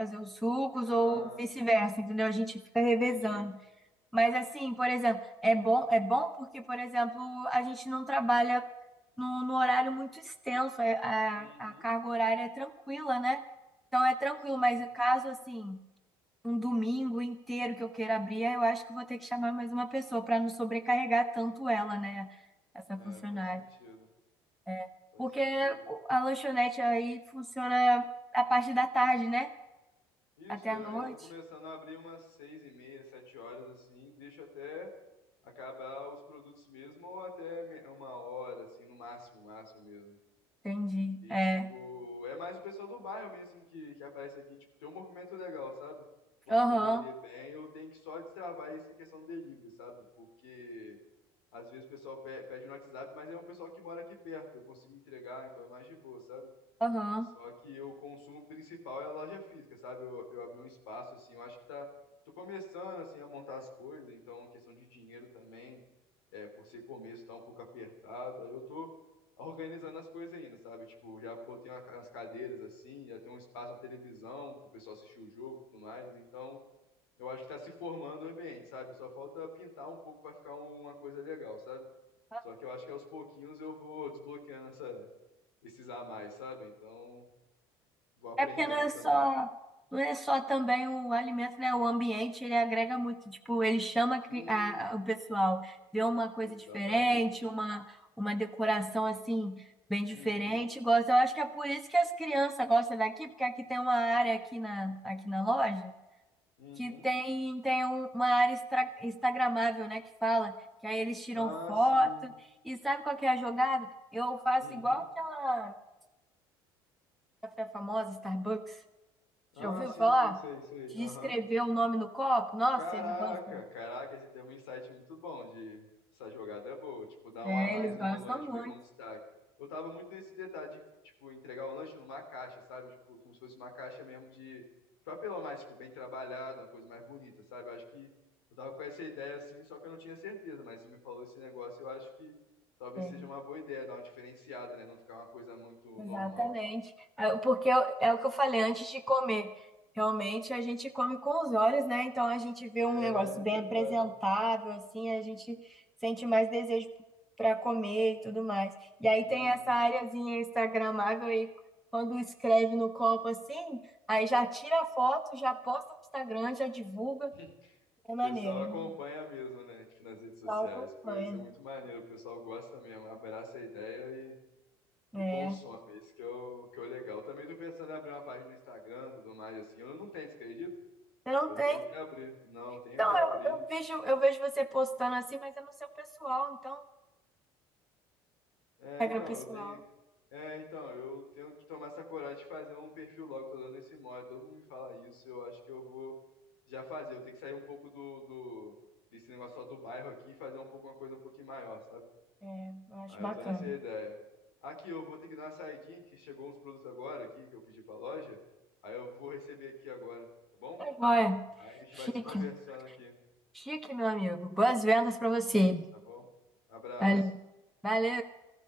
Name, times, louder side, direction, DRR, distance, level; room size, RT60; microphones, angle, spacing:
voice 1, 0.0-3.6 4.1-8.7 9.2-13.4 13.9-15.8 16.4-22.4 22.7-23.6 24.7-24.9 25.2-28.1 28.3-29.5 30.5-31.1 40.6-41.7 46.5-47.0 56.8-57.3 82.3-82.4 88.4-89.5 89.9-99.6 99.9-105.9 106.8-110.5 110.8-112.3 112.6-115.7 117.4-118.8 119.6-120.4 121.0-123.3 127.4-128.7 143.0-143.3 146.0-146.8 147.2-149.5 150.0-155.6 156.0-156.9 157.4-158.7 159.0-161.5 161.9-163.8 164.1-165.8 166.1-167.3 168.1-168.8 170.5-171.4 175.1-175.6 181.3-181.8 183.0-185.7 186.0-186.8 189.0-189.8 202.4-203.7 210.8-211.4 211.9-212.5 213.5-215.8 217.0-217.3 217.8-218.2, right 1 dB, ahead, 2 dB, 1.3 m, -30 dB
voice 2, 0.9-1.4 3.0-3.4 11.4-11.9 14.6-14.7 22.9-24.1 25.1-25.8 30.4-34.9 35.4-40.2 41.2-46.0 46.5-51.0 51.5-56.5 57.3-61.9 62.4-65.8 66.3-68.9 69.4-76.6 77.2-81.8 82.4-85.1 85.6-87.2 88.2-89.2 94.3-95.0 96.4-97.3 100.1-100.6 106.6-107.1 111.3-112.3 114.6-115.0 119.5-121.4 122.8-125.8 126.1-129.2 129.6-130.8 131.2-134.6 135.0-138.1 138.6-142.3 142.8-146.5 152.8-154.1 159.2-159.8 167.3-167.8 168.2-174.3 175.1-180.7 181.5-183.6 188.8-189.8 190.3-196.1 196.7-198.8 199.1-202.1 203.1-204.2 204.6-208.4 208.8-210.3 210.6-210.8 211.6-213.2 216.0-216.3 216.7-217.1, left 3 dB, 85° left, 4 dB, 3.2 m, -44 dB
15.0 x 14.0 x 5.6 m, 1.0 s
hypercardioid pair, 75°, 12 cm